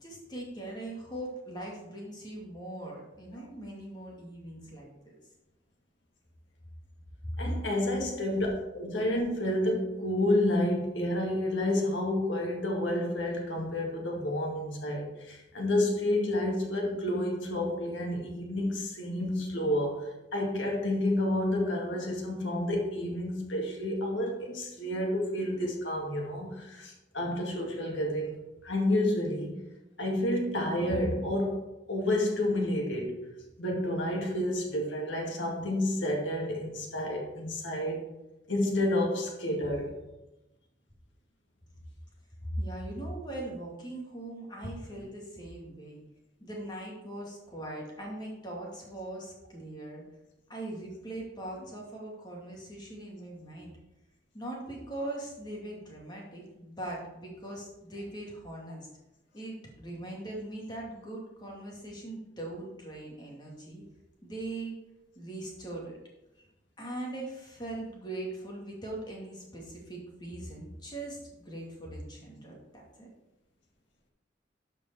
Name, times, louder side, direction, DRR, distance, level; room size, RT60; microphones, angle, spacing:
voice 1, 0.0-5.1 7.2-7.4 42.4-46.0 46.4-50.0 50.5-53.7 54.3-58.9 59.3-63.8 64.2-64.8 65.2-66.0 66.8-73.1, right 1 dB, 25° left, -2 dB, 2.4 m, -40 dB
voice 2, 7.4-29.6 30.0-33.2 33.6-38.1 38.5-39.9, left 1 dB, 80° left, 0 dB, 2.2 m, -30 dB
12.0 x 5.3 x 4.5 m, 0.95 s
head